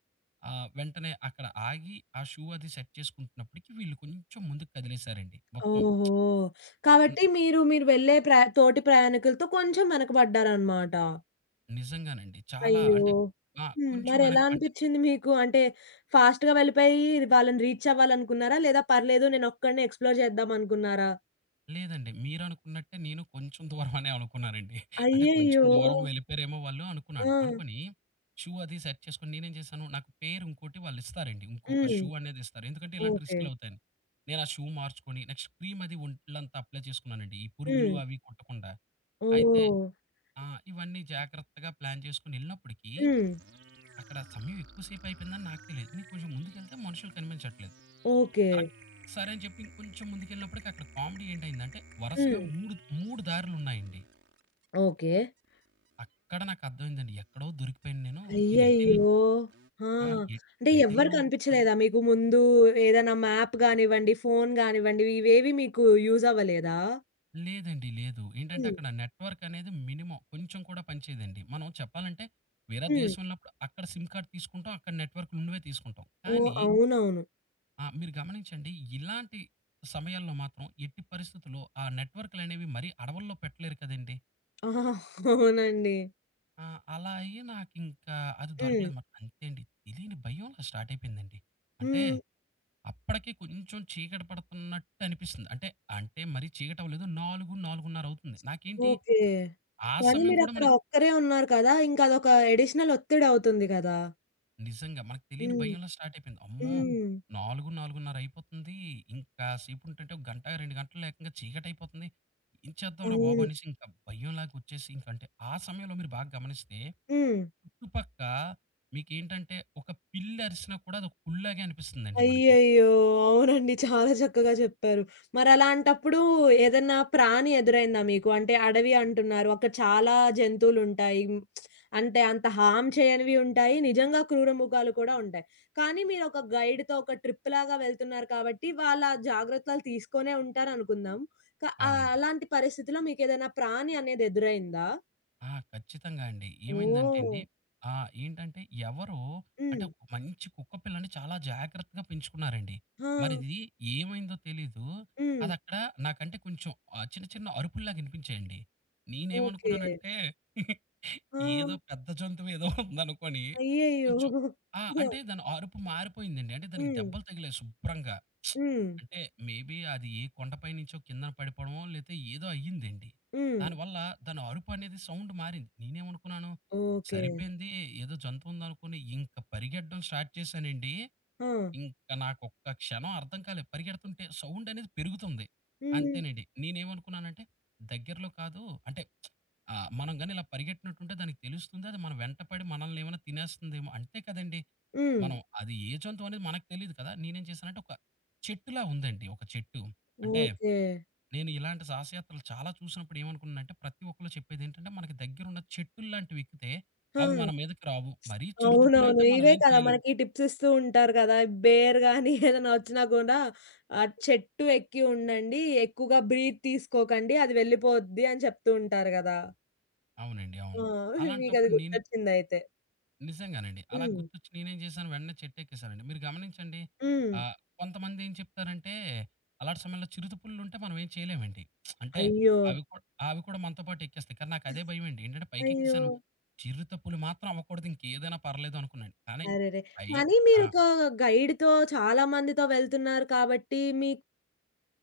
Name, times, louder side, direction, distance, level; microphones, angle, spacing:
voice 1, 0.4-5.9 11.7-13.0 13.6-14.6 21.7-25.1 25.4-27.9 28.4-33.8 34.3-38.8 39.3-39.7 40.4-43.1 44.1-47.7 48.5-48.6 49.1-54.0 56.3-59.0 60.0-60.4 60.7-61.6 67.3-72.3 72.7-76.7 77.8-79.5 79.8-84.2 86.6-91.4 91.8-92.2 92.8-99.0 99.8-100.7 104.6-106.9 107.3-112.1 112.6-116.9 117.8-118.6 118.9-122.4 141.8-142.1 145.4-147.5 147.8-149.4 149.7-152.8 153.2-155.1 155.4-158.6 159.1-163.6 164.0-164.3 164.7-168.6 169.0-173.1 173.6-176.6 177.0-181.1 181.7-185.5 185.9-187.5 187.8-189.1 189.7-194.6 195.2-198.0 198.4-199.9 200.2-200.6 201.3-206.8 207.2-209.9 220.2-220.9 221.2-222.0 223.2-224.3 224.5-226.9 227.3-229.3 229.6-232.3 232.6-236.1 236.6-239.5 240.0-240.2 240.5-240.7, right 2 dB, 40° right, 6.9 m, -38 dB
voice 2, 5.6-6.5 6.8-11.2 12.6-13.3 13.8-15.7 16.1-21.2 25.0-26.1 27.2-27.6 31.7-32.1 33.0-33.5 37.7-38.0 39.2-39.9 43.0-43.4 48.0-48.7 52.2-52.5 54.7-55.3 58.3-59.5 59.8-60.3 60.6-67.0 68.5-68.8 72.9-73.1 76.3-77.2 84.6-86.1 88.6-88.9 91.8-92.2 98.8-99.5 100.0-104.1 105.4-105.8 106.6-107.2 113.0-113.5 117.1-117.5 122.2-125.1 125.3-131.4 131.9-135.4 135.8-141.3 141.6-145.0 146.7-147.4 149.6-149.9 153.0-153.4 155.2-155.5 159.3-160.0 161.3-161.8 163.6-164.5 164.9-165.2 166.8-167.1 168.6-169.0 173.3-173.7 176.7-177.4 181.4-181.7 185.8-186.2 194.9-195.3 200.2-201.0 207.1-207.5 208.6-213.5 213.9-219.5 220.7-222.7 223.9-224.3 227.0-227.4 232.2-232.8 235.6-236.2 239.4-239.8 240.1-244.2, left 3 dB, 60° left, 0.8 m, -24 dB
sound 1, 43.1-56.1 57.1-59.7, right 3 dB, 70° right, 6.1 m, -55 dB
head